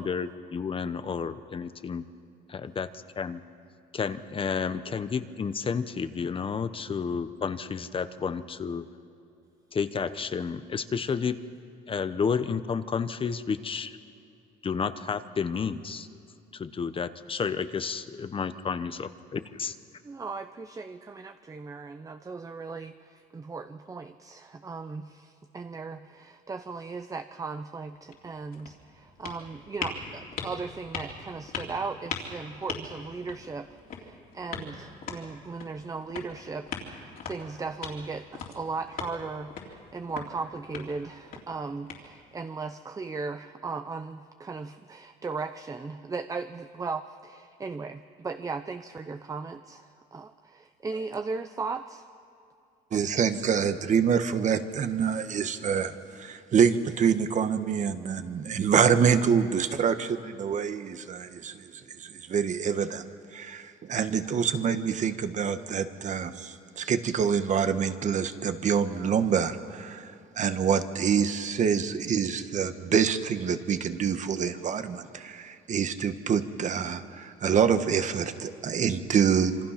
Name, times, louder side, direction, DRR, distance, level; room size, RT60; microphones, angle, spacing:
voice 1, 0.0-2.0 2.5-3.4 3.9-8.8 9.7-11.4 11.9-14.0 14.6-16.1 16.5-19.8, left 6 dB, 30° left, 12 dB, 1.0 m, -31 dB
voice 2, 20.0-52.0, right 4 dB, 20° right, 9 dB, 0.8 m, -37 dB
sound 1, 27.9-42.5, left 5 dB, 60° left, 3.7 m, -41 dB
voice 3, 52.9-79.6, right 7 dB, 45° right, 9 dB, 1.4 m, -26 dB
27.0 x 25.0 x 5.9 m, 2.6 s
cardioid pair, 110°, 17 cm